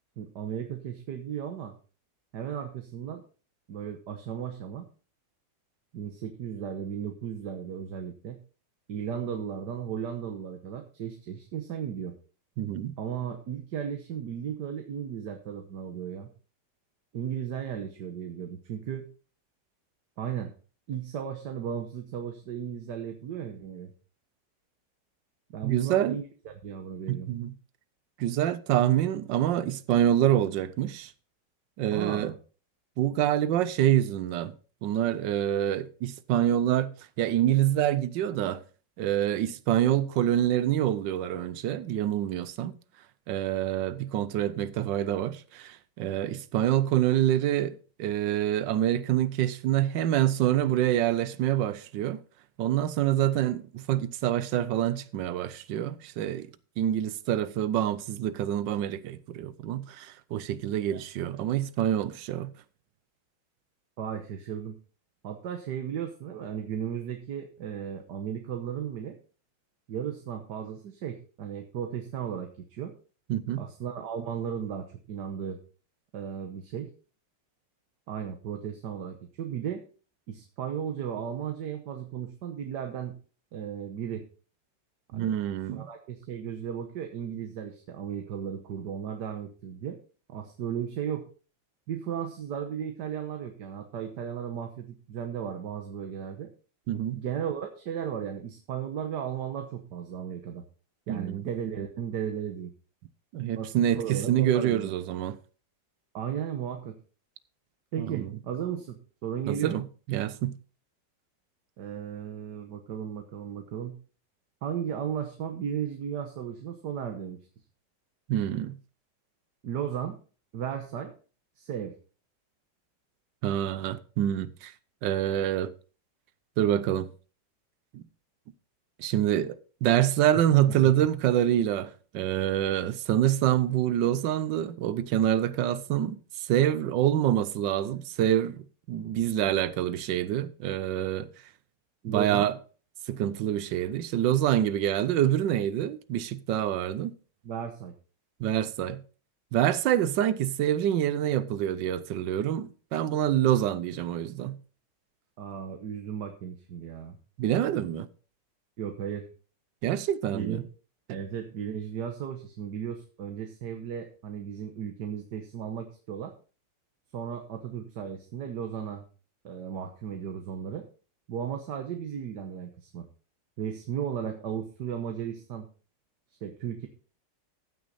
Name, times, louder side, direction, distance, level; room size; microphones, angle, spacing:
voice 1, 0.2-1.7 2.3-3.2 3.7-4.9 5.9-8.4 8.9-12.1 13.0-16.3 17.1-19.1 20.2-20.5 20.9-23.9 25.5-27.3 31.9-32.4 64.0-64.7 65.2-69.2 69.9-72.9 73.6-75.6 76.1-76.9 78.1-79.8 80.3-83.2 83.5-84.2 85.1-85.3 85.7-90.0 90.3-91.3 91.9-96.5 97.1-100.7 101.1-102.7 103.6-104.9 106.1-107.0 107.9-108.9 109.2-109.8 111.8-114.0 114.6-117.4 119.6-120.2 120.5-121.1 121.6-121.9 142.0-142.5 147.4-147.9 155.4-157.2 158.8-159.2 160.3-160.6 161.1-166.3 167.1-169.0 169.4-170.9 171.3-173.1 173.6-175.7 176.4-176.9, right 8 dB, 70° right, 1.6 m, -35 dB
voice 2, 12.6-12.9 25.6-26.2 27.1-27.5 28.2-31.1 31.8-32.3 33.0-34.5 34.8-36.9 37.2-38.6 39.0-42.7 43.3-52.2 52.6-56.5 56.8-62.5 73.3-73.6 85.1-85.9 96.9-97.2 101.1-101.5 103.3-105.4 108.0-108.3 109.5-110.5 118.3-118.8 123.4-124.7 125.0-125.7 126.6-127.1 127.9-128.0 129.0-138.6 138.9-141.3 142.1-142.5 143.1-147.1 148.4-149.0 149.5-154.6 157.4-158.1 159.8-160.6 161.1-161.2, right 11 dB, 85° right, 1.4 m, -26 dB
14.5 x 6.2 x 4.1 m
omnidirectional pair, 1.9 m